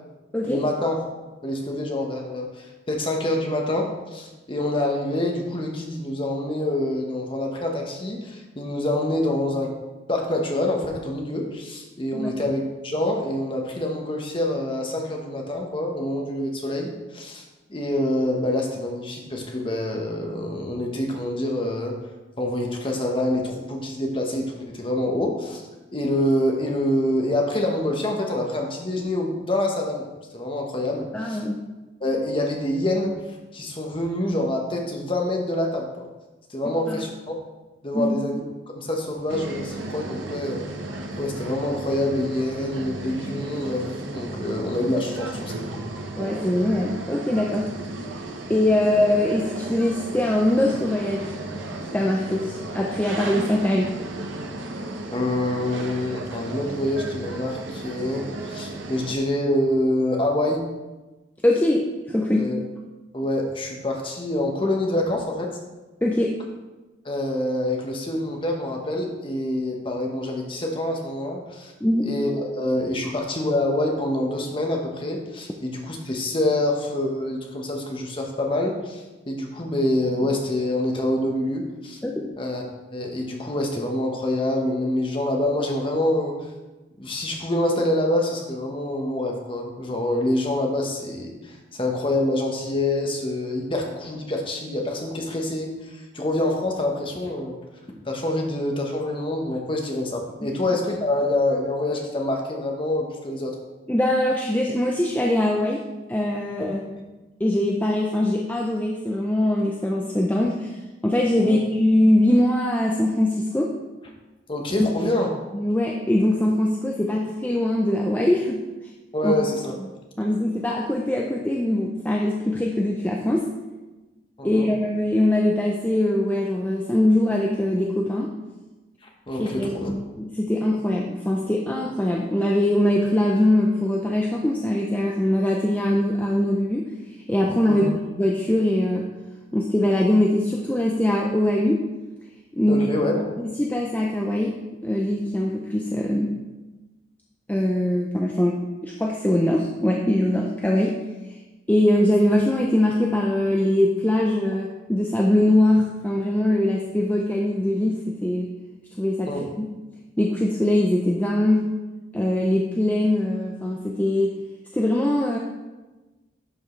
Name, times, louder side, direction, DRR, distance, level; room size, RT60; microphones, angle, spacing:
voice 1, 0.5-1.0 1.4-9.7 10.1-17.4 17.7-22.0 22.4-25.6 25.9-31.4 32.0-33.2 33.5-36.1 36.5-37.3 37.8-38.4 38.7-40.6 41.2-45.5 55.1-60.7 62.4-62.6 63.1-65.6 67.0-71.7 72.0-82.0 82.4-82.6 82.9-86.4 87.0-97.6 98.0-103.6 111.4-111.5 114.5-115.3 119.1-119.7 124.4-124.7 129.3-129.9 137.7-137.9 142.7-143.2 159.3-159.4, left 1 dB, 25° left, 1 dB, 1.1 m, -26 dB
voice 2, 31.1-31.6 36.6-37.0 37.9-38.2 46.2-47.7 48.5-51.3 51.9-53.9 61.4-62.5 66.0-66.3 71.8-72.1 82.0-82.2 100.4-100.5 103.9-105.8 106.1-107.0 107.4-113.7 114.8-114.9 115.5-118.6 119.2-119.3 120.2-123.5 124.4-128.3 129.4-136.9 137.3-137.8 138.2-139.1 139.5-141.8 142.5-142.9 143.4-144.6 144.8-146.3 147.5-151.0 151.7-158.5 159.0-159.7 160.2-161.7 162.1-164.3 164.7-165.4, left 1 dB, 10° left, -1 dB, 0.5 m, -22 dB
sound 1, 39.3-59.1, right 2 dB, 85° right, 0.9 m, -34 dB
11.0 x 5.4 x 3.2 m, 1.1 s
head